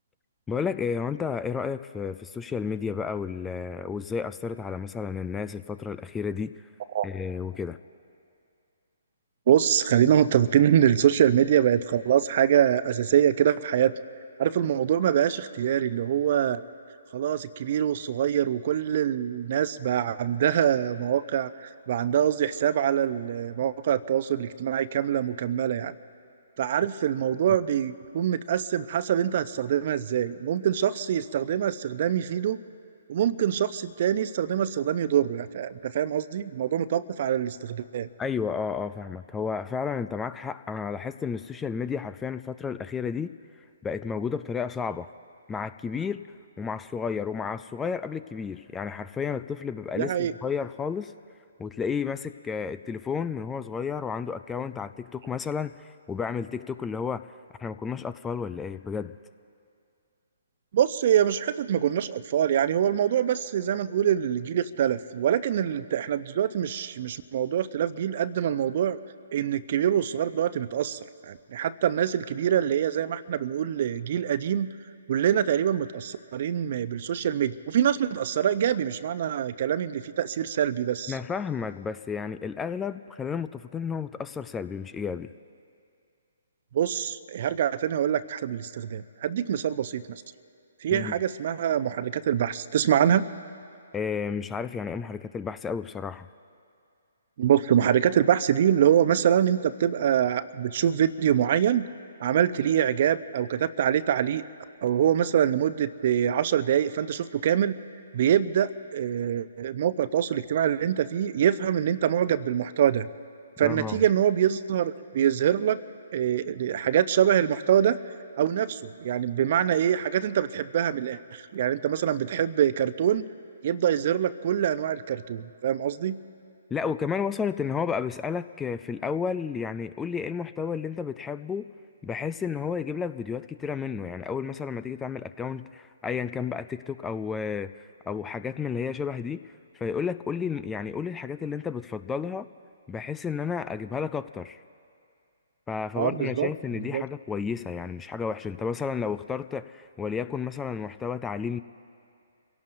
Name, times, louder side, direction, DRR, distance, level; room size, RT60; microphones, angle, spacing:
voice 1, 0.5-6.5 7.0-7.8 38.2-43.3 43.8-45.1 45.5-46.2 46.6-51.1 51.6-57.3 57.6-59.2 81.1-85.3 90.9-91.1 93.9-96.3 113.6-114.0 126.7-131.7 132.0-142.5 142.9-144.6 145.7-151.6, left 6 dB, 10° left, 13 dB, 0.3 m, -32 dB
voice 2, 9.5-13.9 14.4-16.6 17.1-25.9 26.6-32.6 33.1-38.1 50.0-50.3 60.7-69.0 69.3-74.7 75.1-81.2 86.7-90.2 90.8-93.2 97.4-101.9 102.2-104.4 104.8-107.8 108.1-113.1 113.6-115.8 116.1-118.0 118.4-123.2 123.6-126.2 146.0-146.5 146.9-147.0, right 9 dB, 45° right, 14 dB, 0.6 m, -24 dB
29.5 x 17.0 x 2.6 m, 2.4 s
figure-of-eight pair, 130°, 0 cm